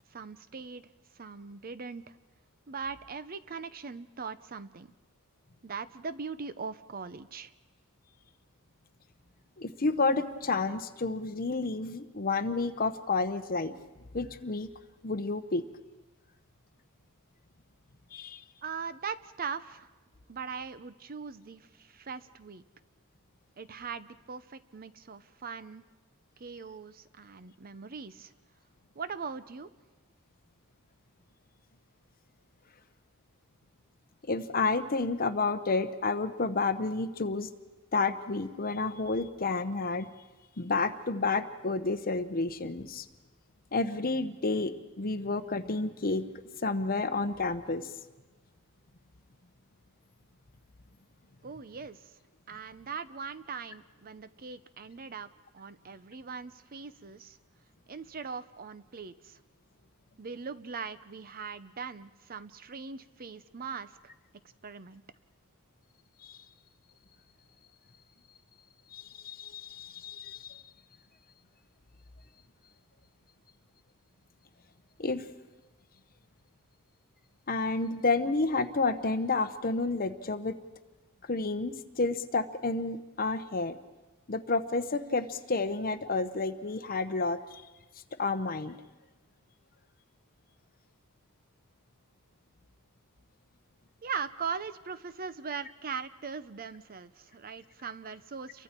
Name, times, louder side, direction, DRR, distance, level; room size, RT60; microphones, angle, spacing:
voice 1, 0.1-0.9 1.1-2.2 2.7-4.9 5.6-7.5 18.6-19.9 20.3-22.6 23.6-25.8 26.4-28.3 28.9-29.7 51.4-52.1 52.5-55.3 55.5-57.4 57.9-59.4 60.2-64.1 64.6-65.0 94.0-98.6, right 5 dB, 45° right, 14 dB, 0.7 m, -40 dB
voice 2, 9.6-13.7 14.1-14.7 15.0-15.6 18.1-18.4 34.3-37.5 37.9-40.1 40.6-43.0 43.7-46.3 46.6-47.9 66.2-66.4 68.9-70.6 75.0-75.2 77.5-80.5 81.3-83.8 84.3-87.6 88.2-88.8, left 3 dB, 45° left, 10 dB, 1.0 m, -30 dB
29.5 x 23.5 x 4.5 m, 1.2 s
head